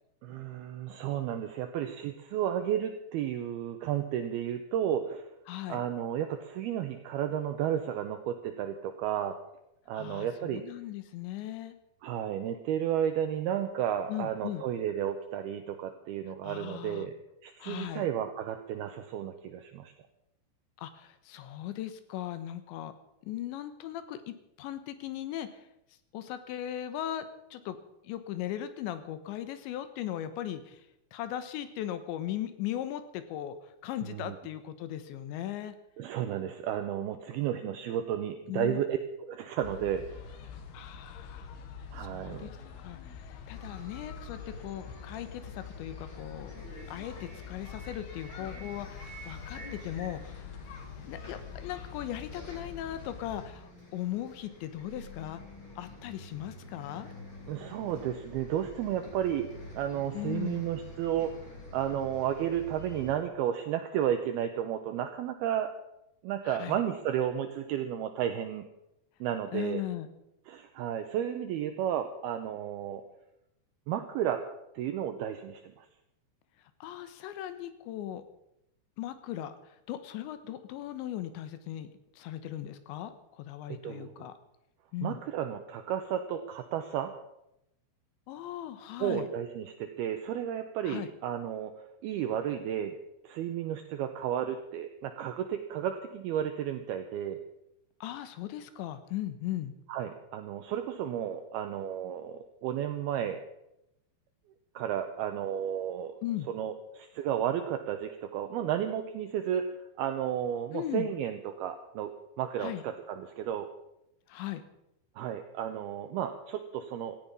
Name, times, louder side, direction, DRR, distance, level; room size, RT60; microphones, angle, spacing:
voice 1, 0.2-5.3 5.7-9.4 9.9-10.6 12.0-17.1 17.4-19.9 34.0-34.4 36.0-39.0 39.3-40.2 41.9-42.5 57.5-59.5 59.7-61.3 61.7-65.7 66.2-68.7 69.2-69.8 70.5-73.0 73.9-74.4 74.8-75.9 83.8-84.3 85.0-87.1 89.0-91.7 92.0-93.0 93.2-97.4 99.9-103.4 104.7-106.2 106.5-112.1 112.4-113.7 115.2-117.2, right 10 dB, 75° right, 7 dB, 2.5 m, -32 dB
voice 2, 5.5-5.8 9.9-11.8 14.1-14.6 16.4-17.1 17.6-18.1 20.8-22.9 23.2-25.7 26.1-27.8 28.0-30.9 31.1-35.8 38.5-38.8 40.7-41.5 42.0-42.5 42.8-50.5 51.0-55.4 55.8-57.1 60.1-60.6 66.5-66.8 69.5-70.1 76.8-78.2 79.0-81.9 82.2-84.3 84.9-85.2 88.3-89.3 90.8-91.1 98.0-99.8 106.2-106.5 110.7-111.1 112.6-112.8 114.3-114.6, left 12 dB, 90° left, 11 dB, 3.5 m, -38 dB
sound 1, 39.6-53.5, left 7 dB, 65° left, 3.3 m, -45 dB
Bus, 43.5-63.2, left 1 dB, 30° left, 4.2 m, -49 dB
17.5 x 14.0 x 5.4 m, 0.84 s
omnidirectional pair, 5.1 m